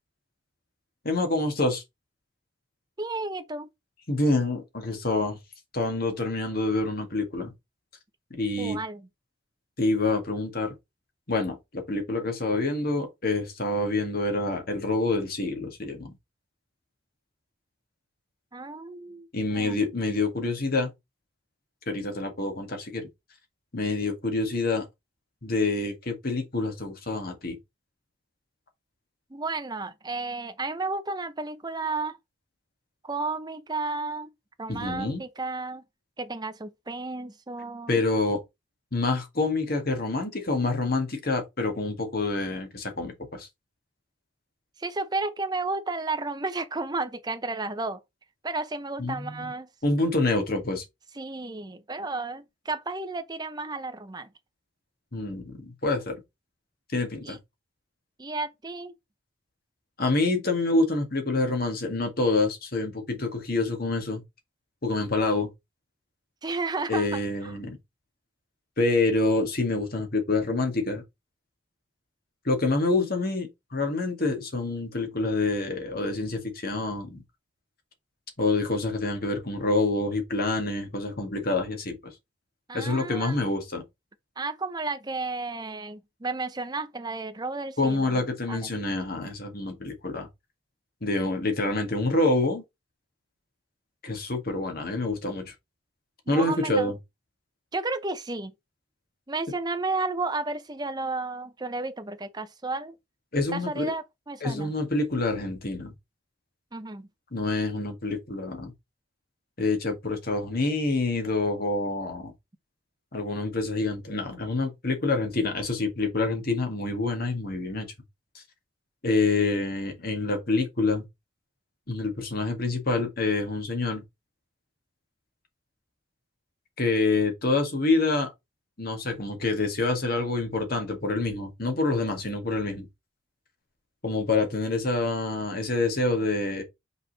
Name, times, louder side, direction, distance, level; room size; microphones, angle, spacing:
voice 1, 1.0-1.8 4.1-5.4 5.7-7.5 8.3-8.8 9.8-10.7 11.3-16.2 19.3-20.9 21.9-23.1 23.7-24.9 25.4-27.6 34.7-35.2 37.9-38.4 38.9-43.5 49.0-49.5 49.8-50.8 55.1-56.2 56.9-57.4 60.0-64.2 64.8-65.5 66.9-67.8 68.8-71.0 72.5-77.2 78.4-82.1 82.7-83.8 87.8-90.3 91.0-92.6 94.0-95.5 96.3-97.0 103.3-103.9 104.4-105.9 107.3-108.7 109.6-112.3 113.1-117.9 119.0-121.0 121.9-124.0 126.8-128.3 128.8-132.9 134.0-136.6, left 2 dB, 45° left, 1.8 m, -27 dB
voice 2, 3.0-3.7 8.6-9.1 18.5-19.8 29.3-32.2 33.0-34.3 34.6-35.8 36.2-38.0 44.8-48.0 48.4-49.7 51.2-54.3 57.2-57.4 58.2-58.9 66.4-67.1 67.4-67.5 82.7-83.4 84.4-88.2 88.5-88.7 96.3-96.9 97.7-98.5 99.3-102.9 103.5-104.7 106.7-107.1, right 3 dB, 20° right, 0.7 m, -32 dB
5.7 x 4.2 x 4.1 m
head